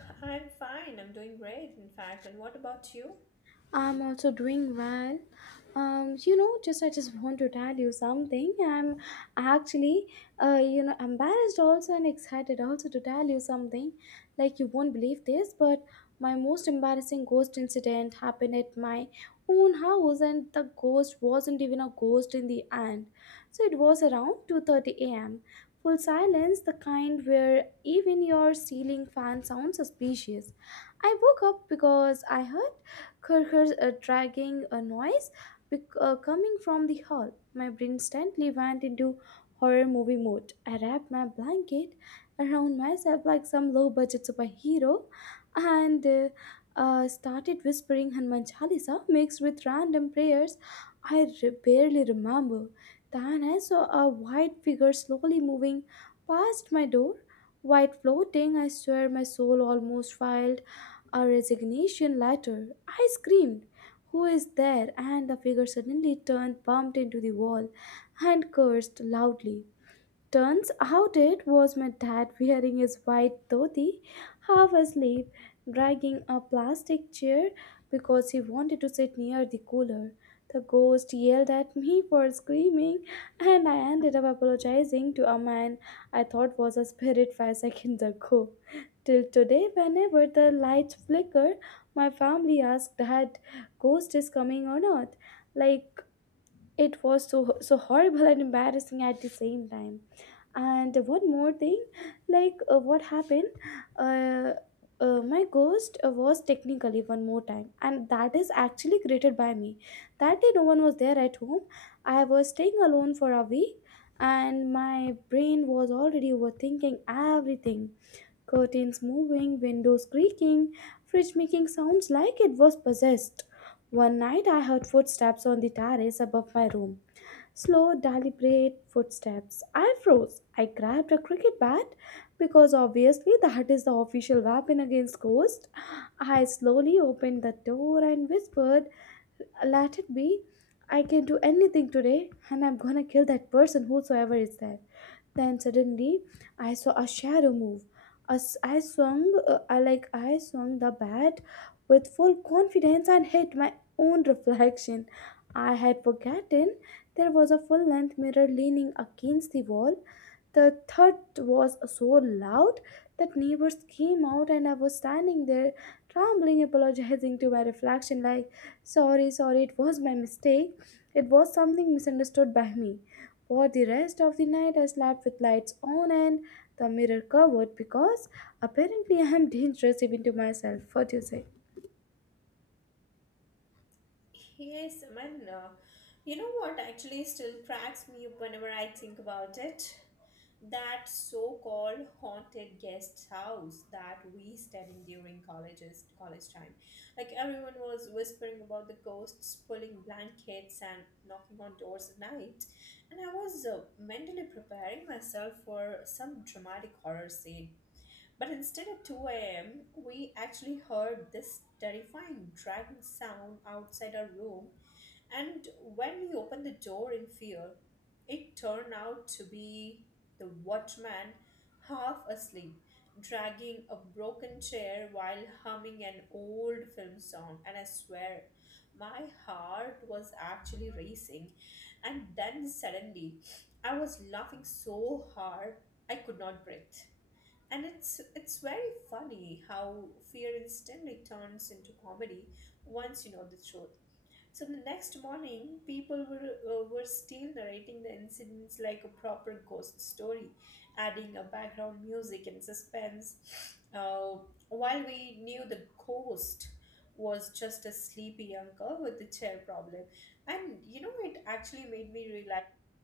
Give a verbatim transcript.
I'm fine. I'm doing great, in fact. And what about you? I'm also doing well. Um, you know, just I just want to tell you something. I'm actually, uh, you know, embarrassed also and excited also to tell you something. Like you won't believe this, but my most embarrassing ghost incident happened at my own house, and the ghost wasn't even a ghost in the end. So it was around two thirty a m. Full silence, the kind where even your ceiling fan sounds suspicious. I woke up because I heard Kirker's uh, dragging a noise bec- uh, coming from the hall. My brain instantly went into horror movie mode. I wrapped my blanket around myself like some low budget superhero and uh, uh, started whispering Hanuman Chalisa mixed with random prayers I re- barely remember. Then I saw a white figure slowly moving past my door. White floating, I swear my soul almost filed a resignation letter. I screamed, "Who is there?" And the figure suddenly turned, bumped into the wall, and cursed loudly. Turns out it was my dad wearing his white dhoti, half asleep, dragging a plastic chair because he wanted to sit near the cooler. The ghost yelled at me for screaming, and I ended up apologizing to a man I thought was a spirit five seconds ago. Till today, whenever the lights flicker, my family asks that ghost is coming or not. Like it was so so horrible and embarrassing at the same time. And one more thing, like uh, what happened, uh, uh, my ghost uh, was technically one more time, and that is actually created by me. That day no one was there at home. I was staying alone for a week, and my brain was already overthinking everything. Curtains moving, windows creaking, fridge making sounds like it was possessed. One night I heard footsteps on the terrace above my room. Slow, deliberate footsteps. I froze. I grabbed a cricket bat because obviously that is the official weapon against ghosts. I slowly opened the door and whispered, "Let it be. I can do anything today, and I'm gonna kill that person, whosoever is there." Then suddenly, I saw a shadow move. As I swung, uh, I like I swung the bat with full confidence and hit my own reflection. I had forgotten there was a full-length mirror leaning against the wall. The thud was so loud that neighbors came out, and I was standing there trembling, apologizing to my reflection like, "Sorry, sorry, it was my mistake. It was something misunderstood by me." For the rest of the night, I slept with lights on and the mirror covered because apparently I am dangerous even to myself. What do you say? Yes, man. Uh, you know what actually still cracks me up whenever I think about it? That so called haunted guest house that we stayed in during colleges, college time. Like everyone was whispering about the ghosts pulling blankets and knocking on doors at night. And I was uh, mentally preparing myself for some dramatic horror scene. But instead at two a m, we actually heard this terrifying dragging sound outside our room. And when we opened the door in fear, it turned out to be the watchman half asleep, dragging a broken chair while humming an old film song. And I swear, my heart was actually racing. And then suddenly, I was laughing so hard I could not breathe. And it's it's very funny how fear instantly turns into comedy once you know the truth. So the next morning, people were uh, were still narrating the incidents like a proper ghost story, adding a background music and suspense. Uh, while we knew the ghost was just a sleepy uncle with a chair problem, and you know, it actually made me realize.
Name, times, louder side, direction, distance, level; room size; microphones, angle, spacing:
voice 1, 0.0-3.2 184.3-217.8 218.3-220.1 220.4-221.4 221.8-235.8 236.1-237.1 237.7-243.9 244.3-262.6, left 2 dB, 15° left, 0.7 m, -42 dB
voice 2, 3.7-10.0 10.4-13.9 14.4-15.8 16.2-23.0 23.6-25.4 25.8-26.6 26.9-30.4 30.7-35.5 35.9-39.1 39.6-41.9 42.4-52.7 53.1-55.8 56.3-57.1 57.6-63.6 64.1-69.6 70.3-75.2 75.7-80.1 80.5-95.1 95.6-95.8 96.8-100.0 100.5-104.6 105.0-113.7 114.2-117.9 118.5-123.2 123.6-127.0 127.2-129.4 129.7-130.3 130.6-138.8 139.6-140.4 140.9-146.2 146.6-147.8 148.3-153.7 154.0-160.0 160.5-170.7 171.1-176.4 176.8-181.4, left 6 dB, 65° left, 0.3 m, -26 dB
5.7 x 5.5 x 6.6 m
head